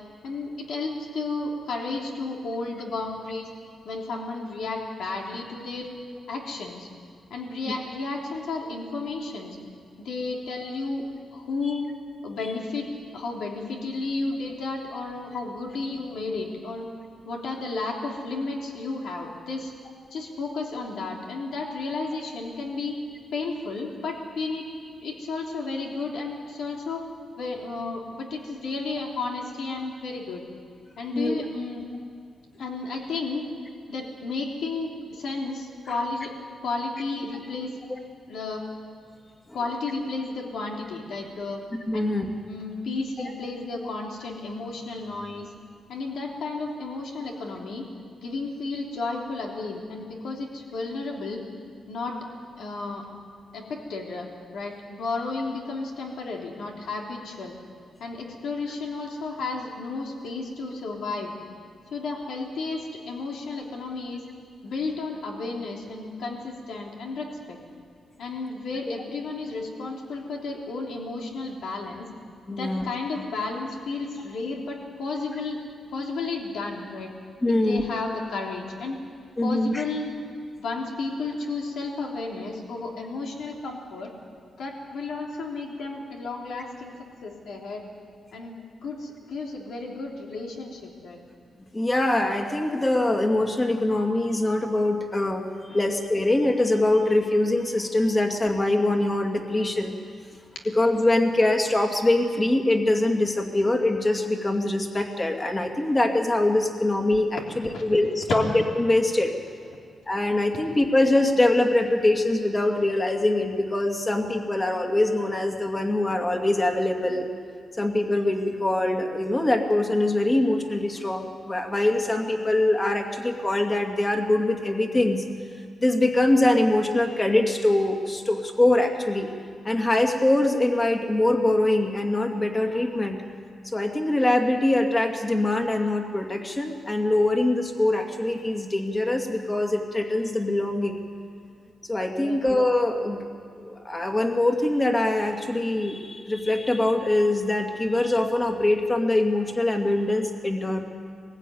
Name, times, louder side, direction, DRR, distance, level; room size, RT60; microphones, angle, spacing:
voice 1, 0.2-3.5 3.8-5.9 6.3-6.9 7.3-9.6 10.0-11.0 11.3-11.8 12.2-12.9 13.1-16.9 17.2-19.7 20.1-23.0 23.3-24.7 25.0-27.0 27.4-30.4 31.0-31.8 32.5-33.5 33.9-36.3 36.6-37.7 38.3-38.6 39.5-41.6 41.9-42.1 42.5-45.5 45.9-47.9 48.2-51.4 51.9-52.2 52.6-53.0 53.5-57.6 58.0-61.3 61.9-64.2 64.6-67.6 68.2-72.1 72.5-75.6 75.9-77.1 77.5-79.0 79.4-80.1 80.6-84.1 84.6-86.9 87.2-87.9 88.3-88.6 88.8-91.2 95.7-95.8 107.7-107.8 121.0-121.1 142.2-142.4, left 3 dB, 85° left, 0 dB, 3.3 m, -32 dB
voice 2, 41.9-42.3 43.2-43.3 72.5-72.9 77.4-77.8 79.4-79.8 91.7-95.4 95.7-99.9 100.7-108.5 108.7-109.3 110.1-117.3 117.8-125.2 125.8-129.3 129.6-133.2 133.6-141.0 141.8-143.2 143.5-150.8, left 1 dB, 25° left, 3 dB, 2.5 m, -23 dB
21.5 x 15.5 x 9.4 m, 2.2 s
cardioid pair, 95°, 0 cm